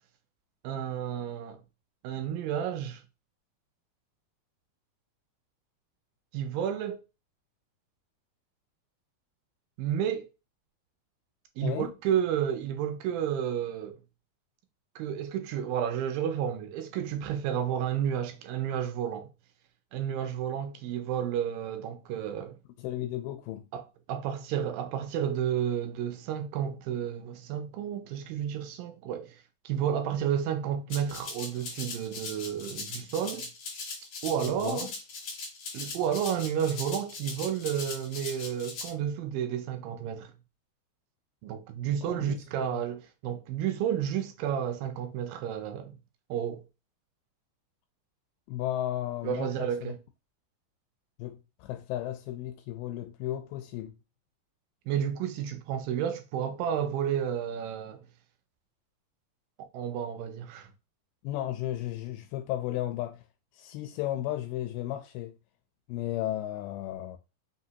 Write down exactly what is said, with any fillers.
Un, un nuage qui vole, mais il vole Hein? que, il vole que, que. Est-ce que tu, voilà, je, je reformule. Est-ce que tu préfères avoir un nuage, un nuage volant, un nuage volant qui vole euh, donc euh, Celui de Goku. à, à partir, à partir de, de cinquante euh, cinquante, est-ce que je veux dire cinq, ouais, qui vole à partir de cinquante mètres au-dessus de, de- du sol, ou alors, D'accord. ou alors un nuage volant qui vole euh, mais euh, qu'en dessous des, des cinquante mètres. Donc du sol En dessous. jusqu'à donc du sol jusqu'à cinquante mètres euh, en haut. Bah, Tu vas moi, choisir lequel. personnellement, je préférerais celui qui vaut le plus haut possible. Mais du coup, si tu prends celui-là, tu pourras pas voler euh, en en bas, on va dire. Non, je je, je, je veux pas voler en bas. Si c'est en bas, je vais, je vais marcher. Mais euh,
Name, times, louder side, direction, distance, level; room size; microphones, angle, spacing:
voice 1, 0.6-1.6 2.0-3.0 6.3-7.0 9.8-10.3 11.6-14.0 15.0-19.3 19.9-22.6 23.7-33.5 34.2-34.9 35.7-40.3 41.4-46.0 46.3-46.6 49.2-50.0 54.9-58.0 59.6-60.7, right 9 dB, 80° right, 2.1 m, -31 dB
voice 2, 11.6-11.9 22.8-23.7 34.4-34.9 42.1-42.7 48.5-49.5 49.8-49.9 51.2-54.0 61.2-63.2 63.5-65.4 65.9-67.2, left 13 dB, 85° left, 2.4 m, -34 dB
Rattle (instrument), 30.9-38.9, left 4 dB, 65° left, 1.4 m, -40 dB
5.7 x 2.6 x 2.8 m
omnidirectional pair, 4.3 m